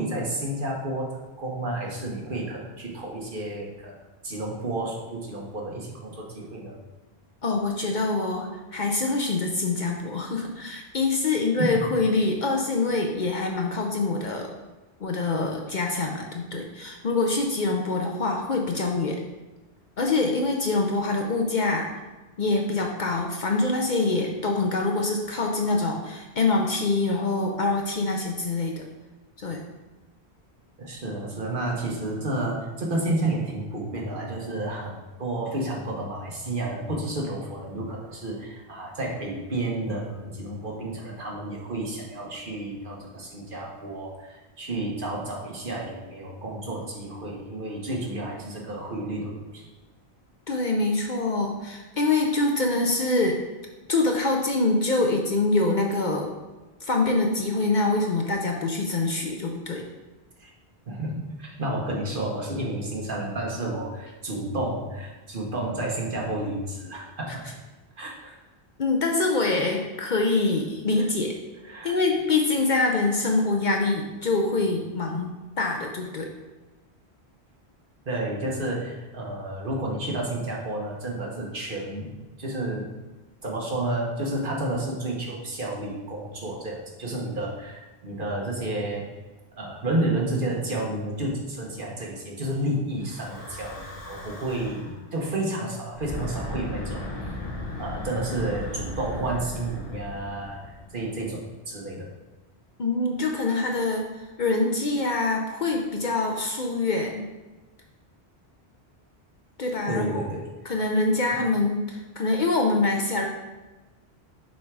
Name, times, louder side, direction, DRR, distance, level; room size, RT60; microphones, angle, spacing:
voice 1, 0.0-3.9 4.2-6.8 11.2-11.3 11.6-11.8 30.8-49.6 60.4-60.5 60.9-67.4 68.0-68.3 71.0-71.1 71.6-71.9 78.0-82.1 82.4-82.8 83.4-89.1 89.6-97.3 97.8-102.1 109.9-110.4, right 1 dB, 55° right, -2 dB, 1.3 m, -31 dB
voice 2, 7.4-14.5 15.0-19.2 20.0-21.9 22.4-28.9 29.4-29.6 50.5-53.4 53.9-56.3 56.8-59.8 68.8-71.3 71.8-75.3 75.6-76.3 102.8-107.2 109.6-110.2 110.6-113.3, left 3 dB, 50° left, 2 dB, 0.7 m, -25 dB
Breathing / Wind, 93.0-95.0 95.9-101.2, left 1 dB, 35° left, 1.1 m, -36 dB
6.2 x 3.6 x 4.6 m, 1.2 s
omnidirectional pair, 1.1 m